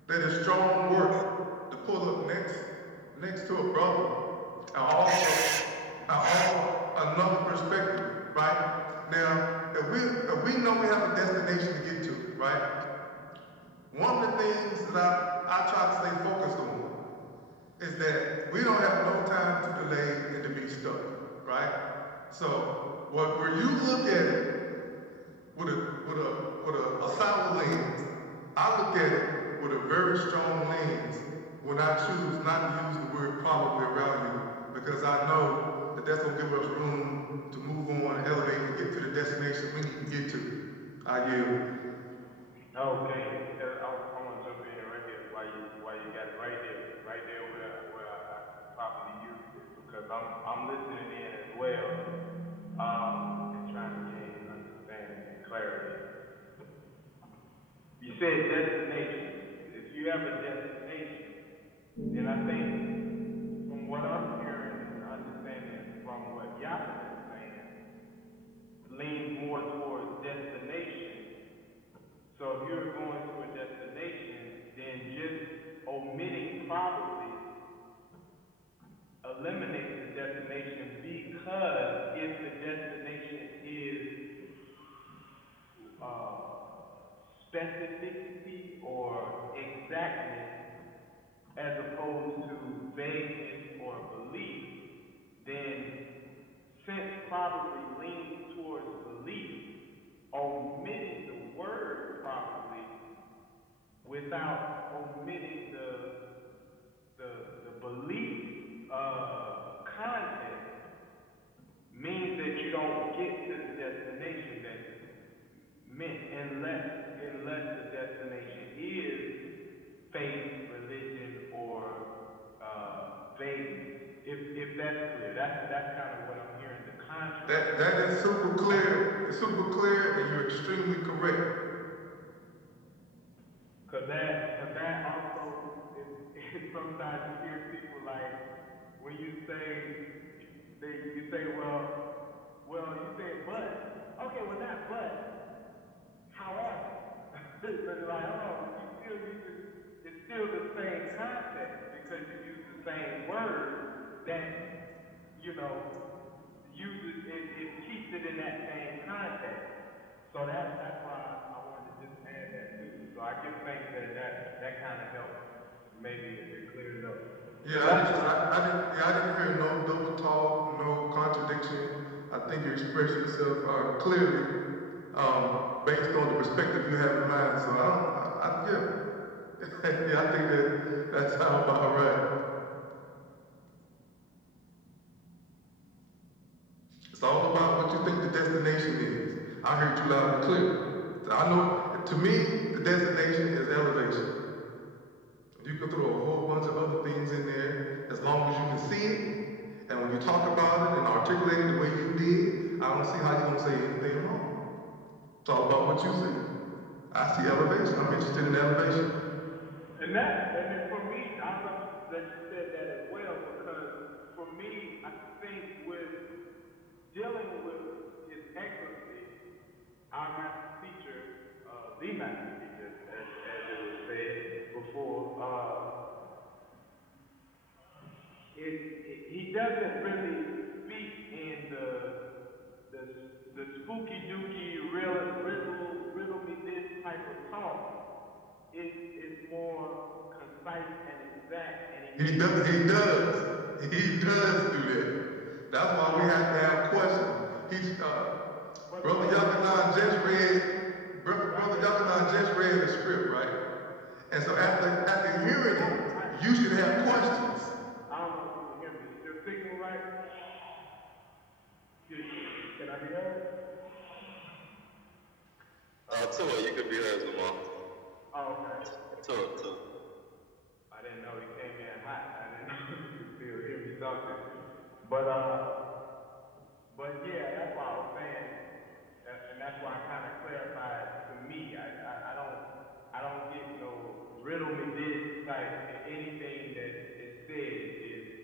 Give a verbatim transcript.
that is strong work to pull up next next to a brother. I also, I offer another perspective, right? Now, if we if we know we have a destination to get to, right? One of the things that I, I try to stay focused on is that we don't have no time to delay and to be stuck, right? So, what where you look at it with a with a with a, a sour lens, I look at it with a very strong lens when I choose not to use the word probably around you, because I know that that's gonna give us room to move on, elevate, and get to the destination we need to get to. I yield. Okay, I want to jump in here right here while you while you got it right there, right there where where I properly used it, because I'm I'm listening in as well, um, and trying to gain understanding and clarity. You said destination. If you have a destination, then I think from what I'm hearing and understanding from what Yahweh is saying, lean more towards destination. So if you're going to a destination, then just omitting probably eliminates the destination, because if the destination is uh, specificity or exactness as opposed to vagueness or belief, then since probably leans towards belief, omitting the word probably without omitting the the, the belief uh, content means that you don't get to the destination that's meant, unless unless the destination is faith, religion, or uh, faith. If if that's clear, that's that's kind of what I'm hearing. The contrast. That that is super clear. It's super clear, and you're extremely correct. Cause that, cause that also is, is sometimes you hear people like when you say they you say well well you say but okay well not but however but like oh you still use it, it's still the same context because you use the same word that you know uses it, it keeps it in that same context. So that's that's why I wanted to just add that too. So I just think that that, that kind of helps maybe it clear it up. Yeah, I, just, I, I didn't yeah, I didn't hear no double talk, no contradiction. I think you expressed yourself uh, clearly um, based on the perspective you have in mind. So I don't I, I yeah. yeah, I think that that sounds about right. It's all about what you think the destination is. I heard you loud and clear. I know, to me, the destination is elevation. You can throw a whole bunch of other things in there as long as you can see it. And when you talk about it and articulate it the way you did, I don't see how you're going to say anything wrong. It's all about what you see. I see elevation. I'm interested in elevation. And that, and then for me, I love that you said that as well, because for me, I think with dealing with His Excellency, our master teacher, uh, the master teacher, as, as it was said before, uh, it, it, he doesn't really speak in the the, the spooky dooky, riddle, riddle, riddle me this type of talk. It, it's more concise and exact. And he, he does. He does. He does do that. That's why we have to have questions. He's, uh, Brother Yochanan just read, Brother, Brother Yochanan just read the script, right? And so after after hearing it, you should have questions. I don't know if you can hear me. Is your signal right? Can I be heard? Uh, Tua, you can be heard, Lamar. Oh, okay. Tua, Tua. I didn't know he came in hot. I didn't know you could still hear me talking. But, uh, but yeah, that's why I was saying, that, and that's why I kind of clarified to me. I, I, I don't, I don't get no riddle me this type. Anything that is said is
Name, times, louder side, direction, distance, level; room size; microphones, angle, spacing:
voice 1, 0.1-1.1 1.8-2.6 3.2-4.1 4.7-5.3 6.1-6.7 6.9-8.1 8.3-8.6 9.1-9.4 9.7-12.6 13.9-15.2 15.5-16.9 17.8-21.0 21.5-21.7 22.3-22.7 23.1-24.4 25.6-27.9 28.6-29.3 29.6-31.1 31.6-34.4 34.7-35.6 36.1-37.2 37.5-40.5 41.0-41.5 127.5-129.0 129.2-131.4 163.0-163.2 167.6-167.9 168.3-171.9 172.3-174.5 175.1-175.5 175.9-178.8 179.6-182.2 187.2-190.7 191.2-194.3 195.6-197.8 198.1-199.2 199.9-204.5 205.5-206.4 207.1-209.1 242.2-243.4 243.8-245.1 245.7-247.4 247.7-248.3 249.0-250.6 251.1-253.5 254.3-255.9 256.3-257.5, right 1 dB, 90° right, 0.9 m, -28 dB
voice 2, 5.1-5.7 6.2-6.5 266.1-267.5 269.2-269.8, right 6 dB, 70° right, 0.4 m, -32 dB
voice 3, 42.2-57.4 57.7-61.4 62.1-62.7 63.7-67.7 68.8-71.3 71.9-72.0 72.4-75.3 75.9-77.4 78.8-78.9 79.2-84.0 84.4-87.1 87.4-90.5 90.8-90.9 91.5-94.8 95.4-95.9 96.8-99.7 100.3-102.9 104.0-104.6 104.9-106.1 107.2-108.4 108.9-110.6 111.9-114.8 115.5-119.5 120.1-120.4 120.6-122.1 122.6-123.9 124.2-127.7 128.7-129.0 133.8-135.7 135.9-138.3 139.0-139.9 140.4-140.5 140.8-141.9 142.6-143.7 144.2-145.2 146.3-147.0 147.3-149.6 150.0-153.8 154.2-154.5 155.4-155.8 156.6-159.9 160.3-165.3 165.9-168.4 209.3-214.0 214.3-215.1 215.4-216.4 217.1-217.9 218.3-219.3 220.1-220.5 220.8-221.3 221.6-222.3 222.6-225.9 226.2-226.3 227.8-228.7 229.0-230.4 230.9-232.1 232.9-233.1 233.4-237.8 238.7-240.0 240.3-242.6 244.3-244.4 246.0-246.3 248.9-250.6 251.5-252.4 254.6-254.8 255.1-256.4 256.7-257.3 258.1-261.3 261.9-265.2 265.6-265.7 266.1-266.4 268.3-268.8 269.5-269.6 270.9-275.8 276.9-278.8 279.2-282.6 283.1-288.2, equal, 10° left, 0.8 m, -39 dB
sound 1, 51.6-55.7, right 2 dB, 55° left, 1.2 m, -43 dB
Piano, 62.0-70.0, equal, 90° left, 1.1 m, -40 dB
8.5 x 5.7 x 2.4 m
head